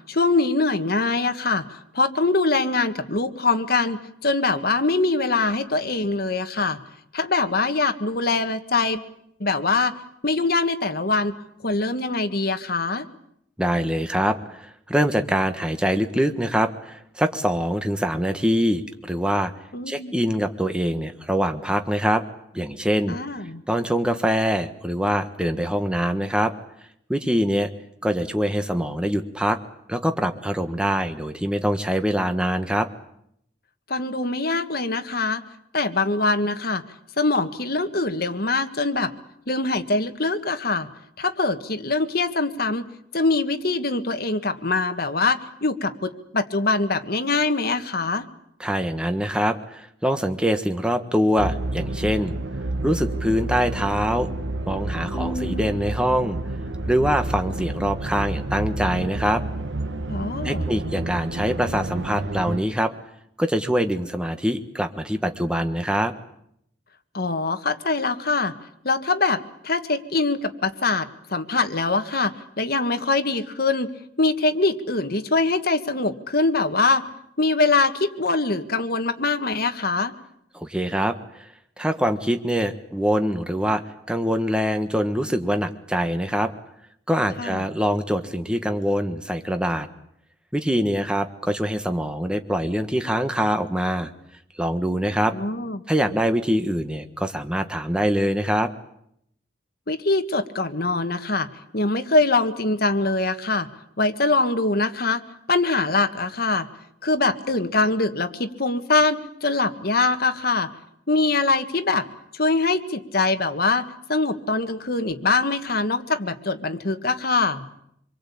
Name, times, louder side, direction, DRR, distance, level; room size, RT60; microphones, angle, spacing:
voice 1, 0.1-6.8 7.1-9.0 9.4-9.9 10.2-11.3 11.6-13.1 19.7-20.1 23.1-23.6 33.9-35.4 35.7-36.8 37.2-39.1 39.5-40.9 41.2-42.8 43.1-48.3 55.1-55.6 60.1-60.7 67.1-68.5 68.8-73.9 74.2-77.0 77.4-80.1 87.4-87.6 95.3-95.8 99.9-103.7 104.0-105.2 105.5-106.7 107.0-110.7 111.1-112.1 112.3-117.7, left 3 dB, 55° left, 8 dB, 1.8 m, -23 dB
voice 2, 13.6-19.5 19.9-22.2 22.5-23.2 23.7-26.5 27.1-27.7 28.0-29.6 29.9-32.9 48.6-52.3 52.8-54.3 54.7-56.4 56.9-59.4 60.4-62.9 63.4-66.1 80.5-81.4 81.8-83.8 84.1-86.5 87.1-89.9 90.5-94.1 94.6-95.3 95.9-98.7, equal, 5° right, 7 dB, 1.4 m, -24 dB
sound 1, 51.4-62.6, right 2 dB, 75° right, 1.5 m, -29 dB
26.5 x 23.0 x 8.6 m, 0.74 s
head